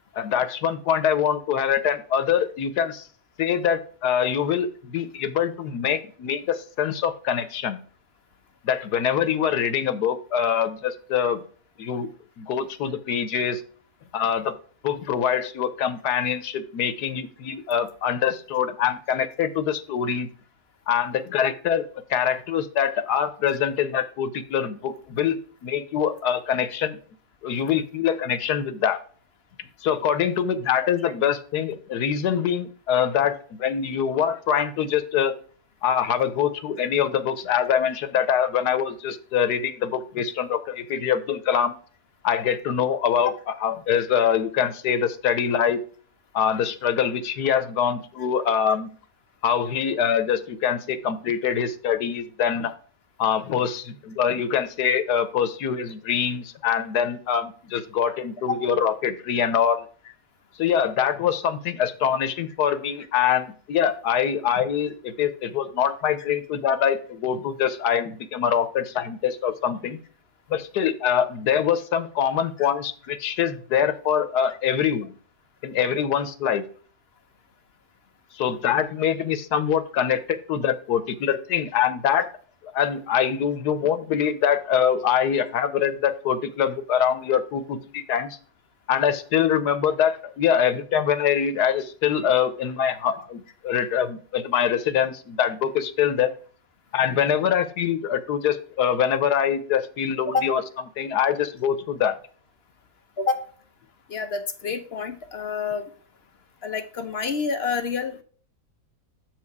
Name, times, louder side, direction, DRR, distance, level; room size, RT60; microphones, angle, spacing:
voice 1, 0.1-3.1 3.4-7.8 8.6-11.4 11.8-12.1 12.4-13.6 14.1-14.5 14.8-20.3 20.9-27.0 27.4-29.0 29.8-35.3 35.8-41.7 42.2-45.8 46.3-48.9 49.4-52.7 53.2-59.9 60.6-70.0 70.5-75.1 75.6-76.6 78.3-82.3 82.7-88.4 88.9-96.3 96.9-100.6 101.0-102.2, left 8 dB, 90° left, 12 dB, 1.4 m, -24 dB
voice 2, 103.2-103.5 104.1-105.9 106.6-108.2, left 4 dB, 50° left, 8 dB, 0.9 m, -28 dB
7.7 x 4.8 x 4.7 m, 0.43 s
omnidirectional pair, 1.7 m